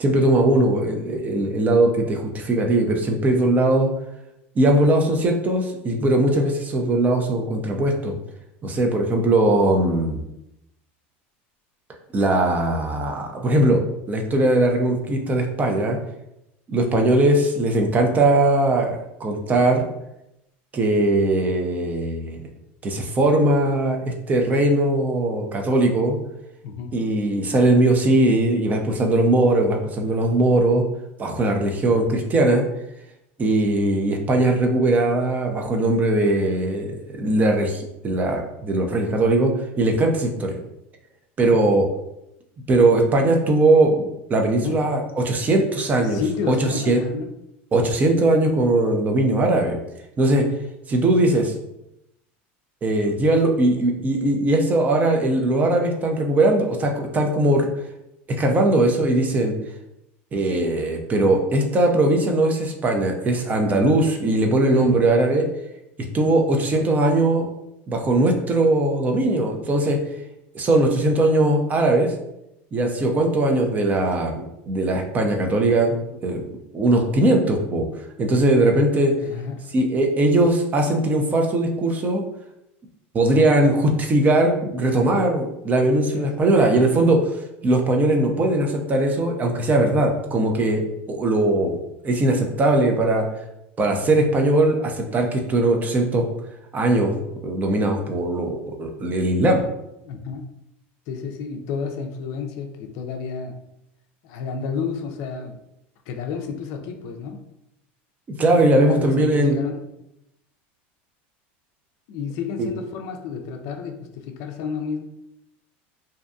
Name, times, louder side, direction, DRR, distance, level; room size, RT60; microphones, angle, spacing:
voice 1, 0.0-3.9 4.6-8.1 8.6-10.2 12.1-13.8 14.1-16.0 16.7-19.8 20.7-22.5 22.8-26.2 26.9-30.8 31.2-32.6 33.4-40.6 41.4-41.9 42.7-46.2 46.5-47.0 47.7-49.8 50.2-50.5 50.9-51.5 52.8-57.7 58.4-59.5 60.3-65.5 66.1-67.5 67.9-70.0 70.5-72.1 72.7-76.0 76.2-76.4 76.7-77.9 78.2-79.1 79.7-82.2 83.1-87.2 87.6-90.8 91.1-91.8 92.0-93.3 93.8-96.2 96.7-99.6 108.4-109.6 112.6-112.7, right 2 dB, 25° right, 3 dB, 0.4 m, -20 dB
voice 2, 26.6-26.9 41.5-41.6 44.6-45.0 46.0-47.3 64.7-65.0 79.2-79.7 85.7-86.5 87.0-87.2 100.0-100.5 101.1-103.6 104.2-105.6 106.1-107.4 108.8-109.9 112.1-115.0, left 5 dB, 60° left, 5 dB, 0.4 m, -31 dB
2.6 x 2.2 x 2.5 m, 0.85 s
supercardioid pair, 120°, 6 cm